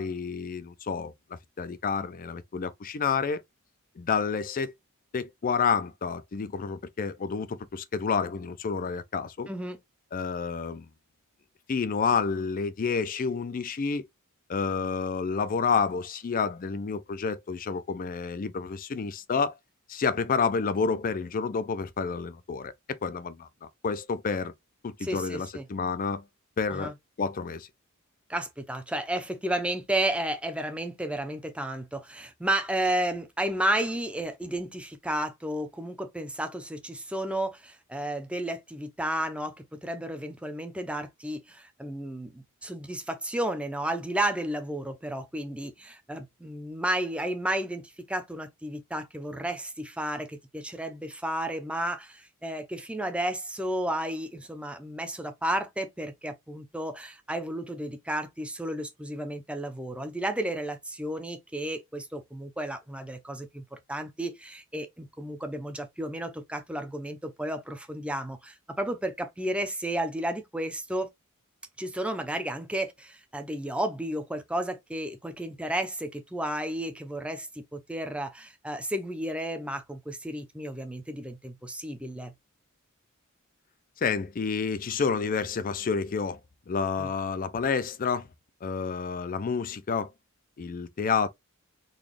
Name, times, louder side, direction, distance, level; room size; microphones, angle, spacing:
voice 1, 0.0-3.4 4.0-4.7 5.1-9.5 10.1-10.9 11.7-14.0 14.5-19.6 19.9-24.5 24.8-26.2 26.6-26.9 27.2-27.7 84.0-86.4 86.7-88.3 88.6-90.1 90.6-91.3, left 5 dB, 40° left, 0.4 m, -29 dB
voice 2, 9.5-9.8 25.0-25.6 26.7-26.9 28.3-71.1 71.8-82.3 87.0-87.1, right 1 dB, 5° right, 0.6 m, -32 dB
3.9 x 2.3 x 3.2 m
head